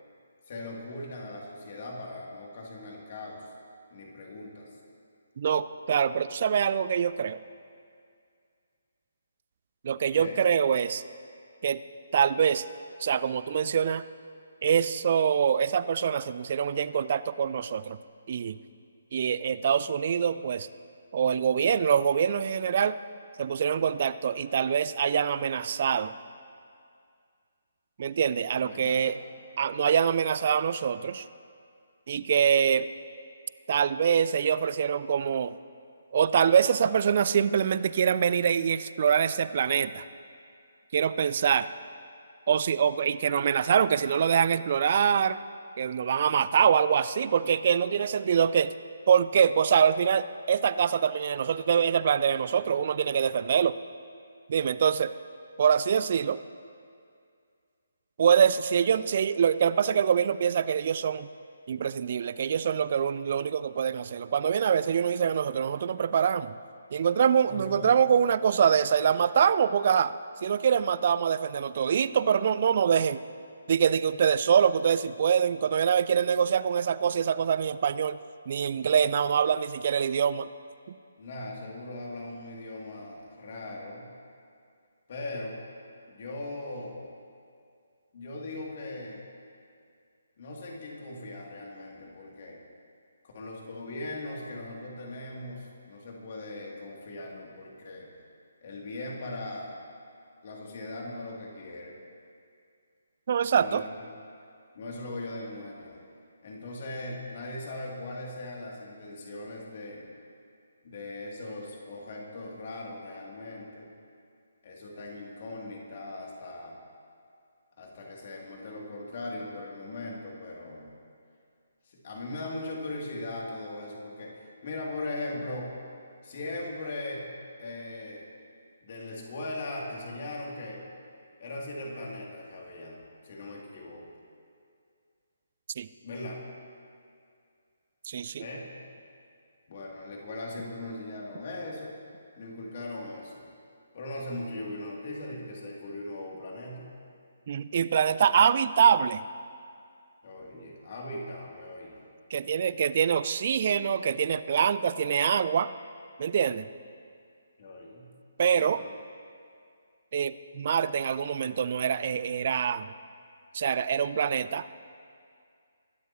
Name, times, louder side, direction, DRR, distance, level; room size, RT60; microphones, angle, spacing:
voice 1, 0.5-3.4 3.9-4.7 10.1-10.3 28.6-29.1 32.1-32.3 67.4-67.9 81.2-84.1 85.1-85.6 86.1-87.0 88.1-89.2 90.4-92.6 93.3-98.1 98.6-99.7 100.4-102.0 103.6-103.8 104.7-106.0 106.4-110.0 110.8-113.9 114.6-116.8 117.8-120.9 121.9-125.7 126.2-127.3 127.6-128.3 128.8-130.8 131.4-134.1 136.0-136.4 138.4-138.7 139.7-141.9 142.4-143.4 143.9-146.9 150.2-152.0 157.6-158.1 158.5-158.7, left 2 dB, 40° left, -2 dB, 2.9 m, -39 dB
voice 2, 5.4-7.4 9.8-11.0 11.6-11.8 12.1-12.6 13.0-14.0 14.6-18.0 18.3-18.6 19.1-20.7 21.1-23.0 23.4-26.1 28.0-29.2 29.6-31.2 32.1-32.9 33.7-35.5 36.1-40.0 40.9-41.7 42.5-45.4 45.8-48.7 49.1-53.8 54.5-55.1 55.6-56.4 58.2-61.3 61.7-66.5 66.9-70.1 70.4-73.2 73.7-78.2 78.5-80.5 103.3-103.8 135.8-135.9 138.0-138.5 147.5-149.2 152.3-155.7 156.2-156.7 158.4-158.8 160.1-162.9 163.5-164.7, right 7 dB, 40° right, 15 dB, 0.4 m, -24 dB
24.5 x 12.5 x 3.1 m, 2.3 s
figure-of-eight pair, 140°, 0 cm